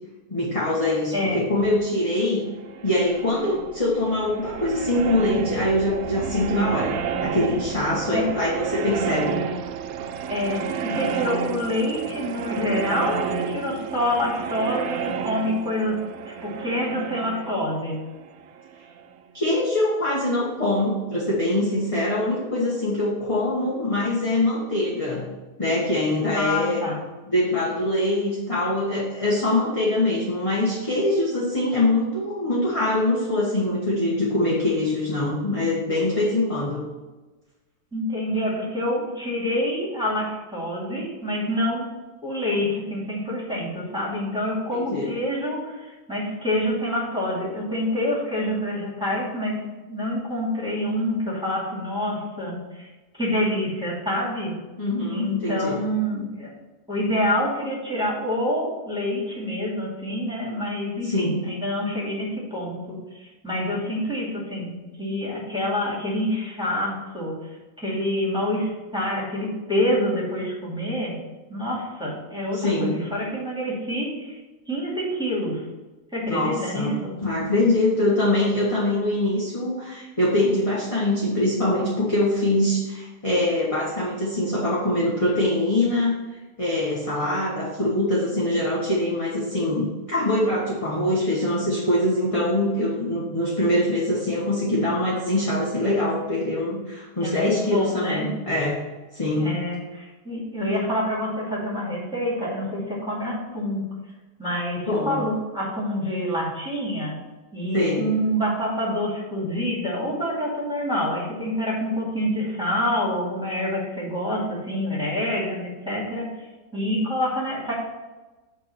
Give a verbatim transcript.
Me causa isso, porque É. como eu tirei, e aí quando se eu tomar alguma coisa, assim, com leite, aí eu já já sinto na hora, aquele inchaço, aí aí você percebe. É, você tirou o leite no geral ou você tirou só a lactose e come coisas tipo queijo sem lactose? Queijo eu quase não como, pra ser bem sincera, a única coisa, assim, que eu como mais é manteiga, né, que ainda Ah, é tá. derivado do leite e tal, é é só manteiga mesmo, mas queijos, assim, é muito muito raro, eu não sou, assim, muito de de comer queijos não, é bem de vez em quando. Entendi, é porque eu tirei a lactose, mas não o leite, assim, cem por cento, sabe. Então eu como Entendi. queijo, mas queijo sem lactose. Eu tentei os queijos vegetais, mas não encontrei um que eu falasse: "Nossa, que delícia", sabe. Uhum, entendi. Então, o ideal seria tirar o leite mesmo, assim, né, mas enfim, Sim. ainda não cheguei nesse ponto. Mas eu sinto isso, assim, que aquela aquele inchaço, aquele mal-estar, aquele peso depois de comer, nossa, é outra coisa. E Sim. fora que eu emagreci quinze quilos. Você acredita Nossa, nisso? acredito. Eu também eu também no início, eu perdi bastante, principalmente porque eu fiz, eh, basicamente, assim, só estava comendo proteína, eh, salada, frutas, assim, no geral, tirei mais, assim, carboidrato, tipo arroz, feijão, essas coisas, então eu no nos primeiros meses, assim, eu consegui dar uma desinchada, assim, legal, perder um uns É dez muito quilos bom, né. também. É, sim. É. E eu ia falar pra você fazer uma receita, eu não sei se você come atum, mas ou Como? alu atum de latinha e Sei. com batata doce cozida ou batata normal, aí você tempera com um pouquinho de sal ou alguma erva que você gosta, assim, orégano, etcétera, e coloca na faz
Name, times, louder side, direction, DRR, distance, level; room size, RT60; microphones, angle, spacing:
voice 1, 0.3-2.5 2.8-9.4 19.3-25.3 25.6-26.8 27.3-36.9 44.7-45.1 54.8-55.8 61.0-61.4 72.5-72.9 76.3-86.2 86.6-98.8 99.1-99.5 104.9-105.2 107.7-108.1, left 1 dB, 20° left, -6 dB, 1.3 m, -23 dB
sound 1, 2.5-19.1, right 7 dB, 70° right, 1.0 m, -31 dB
voice 2, 10.3-15.9 16.3-18.0 26.3-27.0 37.9-41.9 42.2-49.6 49.9-52.9 53.2-54.5 55.1-56.5 56.9-67.3 67.8-71.2 71.5-74.4 74.7-75.6 76.1-77.1 97.2-98.3 99.4-103.8 104.4-107.1 107.5-116.3 116.7-117.7, left 1 dB, 5° right, -6 dB, 2.4 m, -27 dB
8.4 x 3.6 x 6.7 m, 1.2 s
omnidirectional pair, 1.7 m